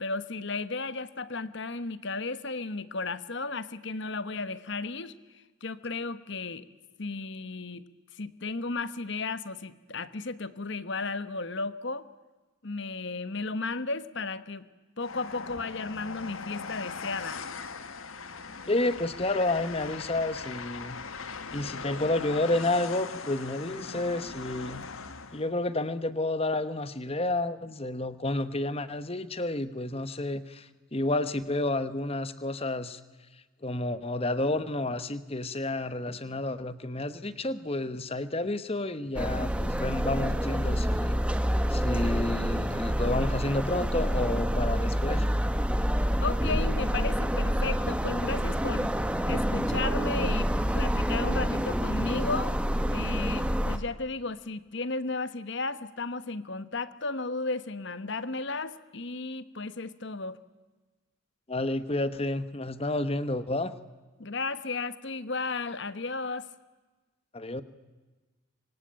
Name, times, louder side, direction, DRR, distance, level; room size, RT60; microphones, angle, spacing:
voice 1, 0.0-6.7 7.0-12.1 12.6-14.6 15.0-17.4 46.2-48.9 49.3-52.6 52.9-60.4 64.2-66.5, left 3 dB, 55° left, 14 dB, 1.2 m, -34 dB
Train, 15.0-25.5, left 4 dB, 75° left, 1.6 m, -40 dB
voice 2, 18.7-21.0 21.5-24.9 25.3-33.0 33.6-41.2 41.7-45.3 61.5-63.7 67.3-67.6, left 2 dB, 25° left, 13 dB, 1.2 m, -30 dB
sound 1, 39.2-53.8, equal, 5° right, 1.3 m, -27 dB
26.0 x 23.5 x 8.9 m, 1.2 s
head